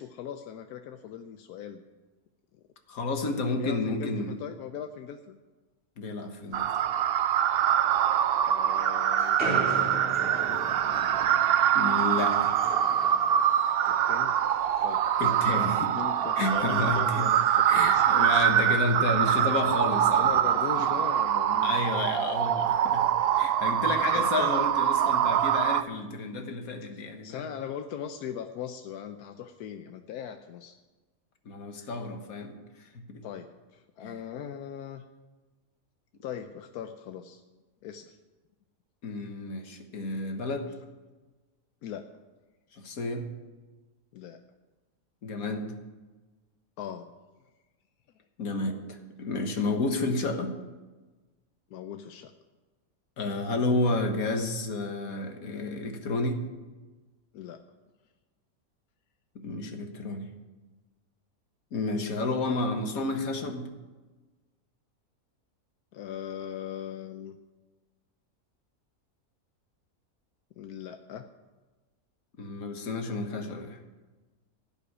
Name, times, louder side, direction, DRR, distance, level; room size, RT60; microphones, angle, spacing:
voice 1, 0.0-1.8 3.6-5.4 8.4-9.9 13.8-14.4 14.8-15.5 15.8-18.2 20.1-21.8 23.3-23.4 24.1-24.7 26.9-30.8 31.7-31.9 33.2-35.0 36.2-37.4 37.8-38.2 41.8-42.1 44.1-44.4 46.8-47.1 51.7-52.3 57.3-57.6 65.9-67.4 70.6-71.3, left 9 dB, 90° left, 7 dB, 1.2 m, -39 dB
voice 2, 2.9-4.4 6.0-6.7 11.7-12.6 15.2-15.9 16.4-17.3 17.7-20.3 20.8-20.9 21.6-23.0 23.3-27.5 31.5-33.2 34.0-34.1 39.0-40.7 42.7-43.2 45.2-45.7 48.4-50.6 53.2-56.4 59.4-60.3 61.7-63.7 72.4-73.8, left 2 dB, 70° left, 5 dB, 1.8 m, -31 dB
sound 1, 6.5-25.8, right 10 dB, 75° right, 0.5 m, -24 dB
sound 2, 9.2-14.0 14.3-15.3 15.6-15.8 16.4-18.3 18.7-18.8 19.0-19.1 19.4-19.8 20.6-20.8 21.6-22.0, right 1 dB, 5° right, 2.1 m, -40 dB
16.0 x 5.5 x 9.8 m, 1.2 s
omnidirectional pair, 1.6 m